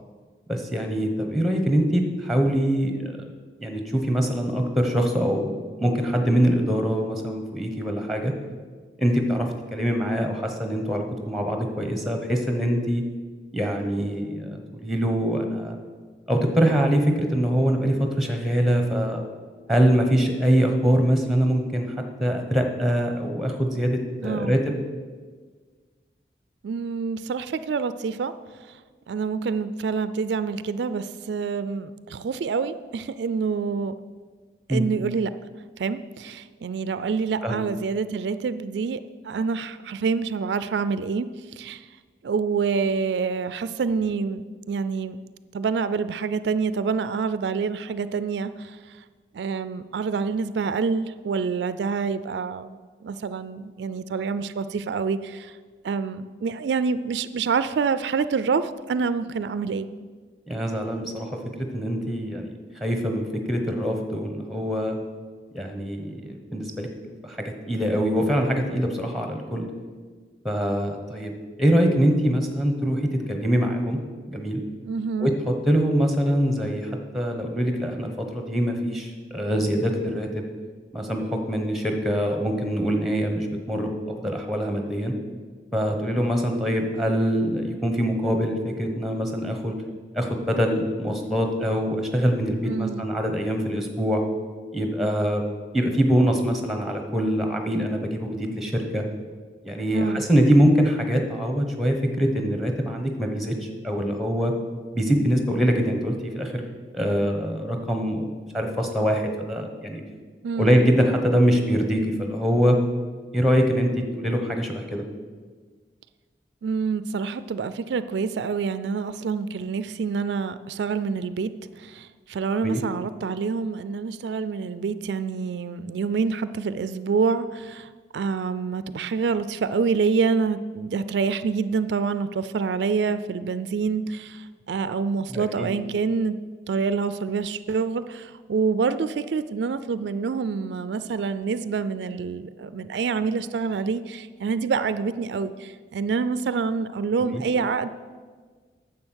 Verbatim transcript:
بس يعني طَب إيه رأيِك إن أنتِ تحاولي آآ يعني تشوفي مثلًا أكتر شخص أو ممكن حد من الإدارة مثلًا فوقيكِ والّا حاجة، أنتِ بتعرفي تتكلّمي معاه أو حاسة إن أنتم علاقتكم مع بعض كويسة، بحيث إن أنتِ يعني تقولي له أنا أو تقترحي عليه فكرة إن هو أنا بقى لي فترة شغّالة، فهل ما فيش أي أخبار مثلًا أنا ممكن حتى أترقّى أو آخُد زيادة آه. راتب؟ إمم، بصراحة فكرة لطيفة، أنا ممكن فعلًا أبتدي أعمل كده، بس آمم، خوفي أوي إنه إنه إمم، يقول لي لأ، فاهم؟ يعني لو قال لي لأ على فاهمِك. زيادة الراتب دي، أنا ح حرفيًا مش هابقى عارفة أعمل إيه، وحاسة إني يعني طَب أنا أقبل بحاجة تانية، طَب أنا أعرض علينا حاجة تانية، آمم، أعرض عليه نسبة أقل والّا ده هيبقى مثلًا يعني طريقة مش لطيفة أوي؟ آمم، م يعني مش مش عارفة في حالة الرفض أنا ممكن أعمل إيه؟ يعني أنا زعلان بصراحة فكرة إن أنتِ يعني خايفة من فكرة الرفض وإن هو يعني بالنسبة لِك تبقى حاجة تقيلة أوي، هو فعلًا حاجة تقيلة بصراحة على الكل. فطيب إيه رأيِك إن أنتِ مثلًا تروحي تتكلمي معاهم، جميل، اهم، وتحطّي لهم مثلًا زي حتى لو قالوا لِك لأ إحنا الفترة دي ما فيش آآ زيادات للراتب، مثلًا بحكم إن الشركة ممكن نقول إن هي مش بتمُر بأفضل أحوالها ماديًا، فتقولي لهم مثلًا طيب هل يكون في مقابل فكرة إن أنا مثلًا آخُد آخُد بدل مواصلات أو أشتغل من البيت إمم، مثلًا عدد أيام في الأسبوع، يبقى يبقى في bonus مثلًا على كل عميل أنا باجيبه جديد للشركة. يعني آه، حاسس إن دي ممكن حاجات تعوّض شوية فكرة إن الراتب عندِك ما بيزيدش أو اللي هو بيزيد بنسبة قليلة جدًا، أنتِ قُلتِ في الآخر آآ رقم مش عارف فاصلة واحد فده يعني قليل إمم. جدًا حتى ده مش بيرضيكِ، فاللي هو إيه رأيِك إن أنتِ تقولي لهم حاجة شبه كده؟ إمم، بصراحة بتبقى فكرة كويسة أوي، يعني أنا أصلًا كان نِفْسي إن أنا أشتغل من البيت، فلو أنا جميل، مثلًا عرضت عليهم إن أنا أشتغل من البيت يعني يومين حتى في الأسبوع، آمم، هتبقى حاجة لطيفة أوي ليّا، أنا هت هتريحني جدًا طبعًا وهتوفّر عليّا في البنزين آآ، أو ده المواصلات أو أكيد، أيًا كان الطريقة اللي هاوصل بيها الشغل، وبرضه فكرة إن أنا أطلب منهم مثلًا نسبة من ال من أي عميل أشتغل عليه، يعني دي بقى عجبتني أوي. إن أنا مثلًا أقول لهم جميل، أي عقد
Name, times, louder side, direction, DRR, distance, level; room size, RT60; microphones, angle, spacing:
voice 1, 0.5-3.2 3.6-8.3 9.0-13.0 13.5-15.8 16.3-19.2 19.7-21.9 22.2-24.7 34.7-34.9 37.4-37.6 60.5-62.5 62.8-65.0 65.5-66.9 67.2-69.7 70.4-71.3 71.6-74.0 74.3-74.6 75.2-76.9 77.1-80.4 80.9-85.1 85.7-89.8 90.1-94.2 94.7-95.4 95.7-99.0 99.6-104.5 104.9-106.7 106.9-110.0 110.6-112.8 113.3-115.0 122.6-122.8 135.3-135.7 147.3-147.4, equal, ahead, 4 dB, 1.0 m, -24 dB
voice 2, 24.2-24.6 26.6-28.3 28.6-28.8 29.1-33.9 34.7-35.3 35.8-41.3 41.5-41.9 42.2-45.2 45.5-49.0 49.3-55.6 55.8-59.9 74.8-75.3 92.6-93.1 99.9-100.2 110.4-110.8 116.6-136.4 136.7-147.9, right 5 dB, 80° right, 13 dB, 0.4 m, -27 dB
9.6 x 7.2 x 6.3 m, 1.5 s
head